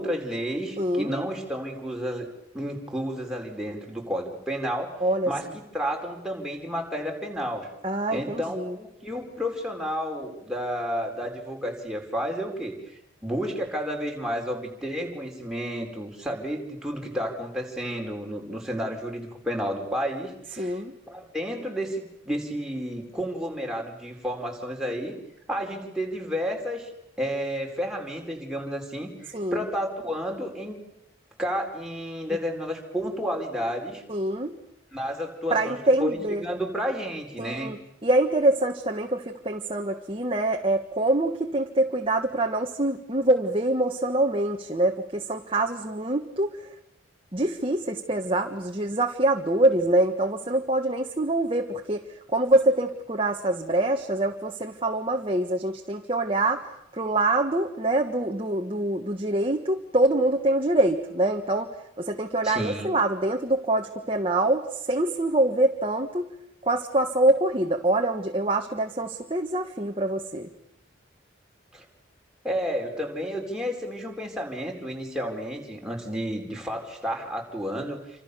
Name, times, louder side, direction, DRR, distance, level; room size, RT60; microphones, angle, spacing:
voice 1, 0.0-2.3 2.5-5.0 5.3-7.7 8.1-12.8 13.2-20.8 21.1-25.2 25.5-26.9 27.2-30.8 31.4-34.0 34.9-37.7 62.4-62.9 71.7-71.8 72.4-78.2, equal, 5° right, 0 dB, 4.6 m, -31 dB
voice 2, 0.8-1.2 5.0-5.3 7.8-8.8 20.6-20.9 29.3-29.6 34.1-34.6 35.5-36.4 37.4-46.7 47.3-56.6 56.9-61.7 62.0-66.3 66.6-70.5, right 1 dB, 25° right, 3 dB, 1.5 m, -25 dB
29.0 x 26.5 x 7.0 m, 0.80 s
head